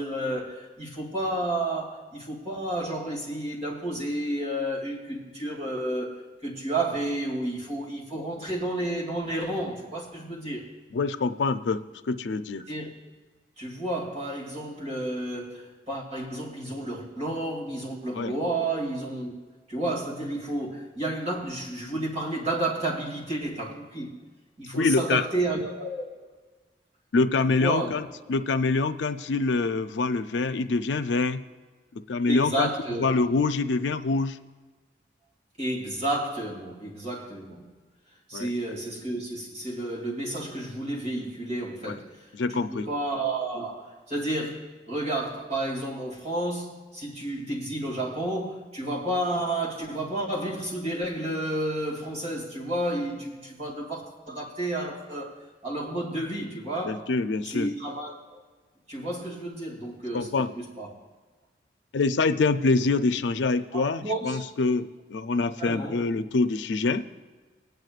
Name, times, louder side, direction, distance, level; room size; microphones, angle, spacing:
voice 1, 0.0-10.7 12.7-12.9 13.6-19.3 19.7-24.2 24.6-26.3 27.6-27.9 32.3-33.1 35.6-37.7 38.3-42.2 42.5-55.3 55.6-57.1 57.4-58.4 58.9-60.9 63.7-64.4 65.6-66.0, right 1 dB, 35° right, 2.4 m, -31 dB
voice 2, 10.9-12.7 18.1-18.3 24.7-25.3 27.1-31.4 31.9-32.7 33.0-34.4 38.3-38.5 41.9-42.0 42.3-42.9 56.8-57.7 60.1-60.5 61.9-67.1, left 3 dB, 90° left, 0.5 m, -25 dB
21.0 x 9.3 x 2.4 m
head